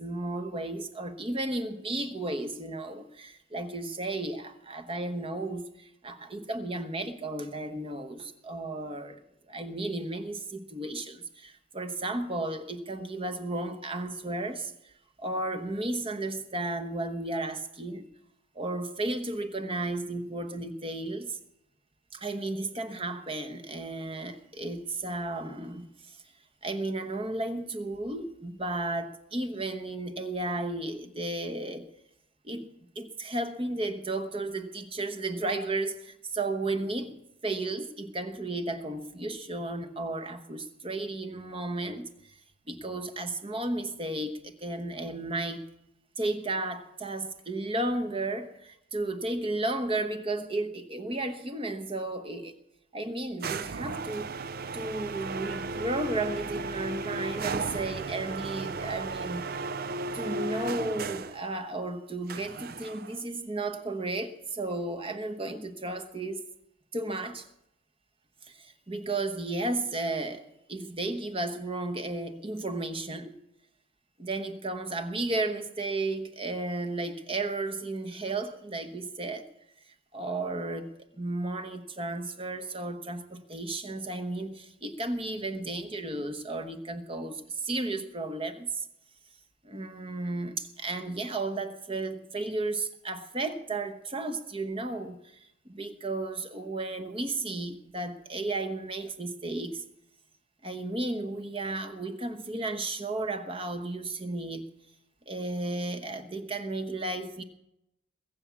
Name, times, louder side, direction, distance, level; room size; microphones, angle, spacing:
voice 1, 0.0-9.2 9.5-14.9 15.2-18.1 18.5-21.4 22.1-26.2 26.6-31.9 32.4-42.3 42.7-45.6 46.2-52.6 52.9-54.3 54.7-59.5 60.1-66.5 66.9-67.5 68.4-73.4 74.2-79.5 80.1-88.9 89.6-99.8 100.6-104.7 105.3-107.4, right 2 dB, 25° right, 1.1 m, -34 dB
sound 1, 53.4-61.4 62.3-63.2, right 3 dB, 45° right, 0.5 m, -35 dB
21.5 x 8.4 x 7.3 m
head